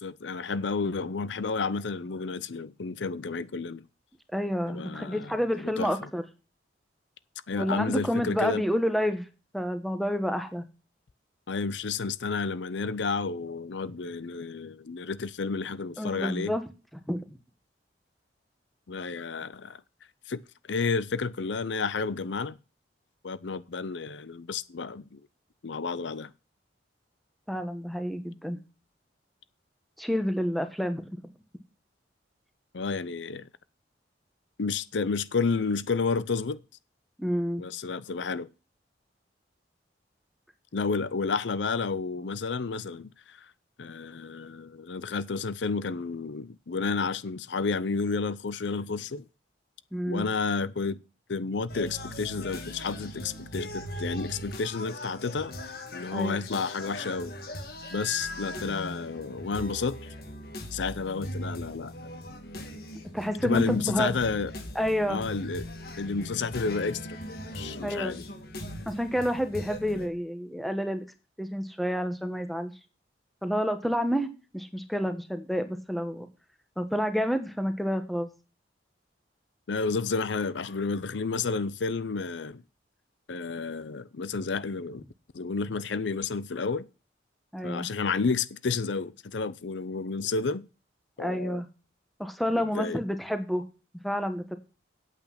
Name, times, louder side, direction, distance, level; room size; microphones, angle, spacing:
voice 1, 0.0-3.8 4.7-5.3 5.6-5.9 7.5-8.6 11.5-16.5 18.9-19.8 20.3-20.4 20.7-22.6 23.2-25.2 25.6-26.3 32.7-33.5 34.6-36.6 37.6-38.5 40.7-43.5 43.8-49.3 50.1-51.0 51.3-55.6 55.9-57.4 57.9-60.0 60.7-61.9 63.4-64.5 65.1-65.7 66.0-67.2 67.5-68.2 79.7-82.6 83.3-85.0 85.3-86.9 87.6-90.7 91.2-91.6 92.5-93.0, left 4 dB, 75° left, 0.6 m, -31 dB
voice 2, 4.3-6.2 7.6-9.3 9.5-10.6 16.0-16.6 17.1-17.4 27.5-28.6 30.0-31.2 37.2-37.6 49.9-50.2 56.1-56.4 63.1-64.1 64.7-65.2 67.8-68.2 68.9-71.0 71.4-72.7 73.4-76.3 76.8-78.3 87.5-87.9 91.2-91.7 92.2-93.6 94.0-94.6, equal, ahead, 1.2 m, -29 dB
sound 1, 51.7-70.1, left 1 dB, 55° left, 2.0 m, -40 dB
8.8 x 8.4 x 5.8 m
head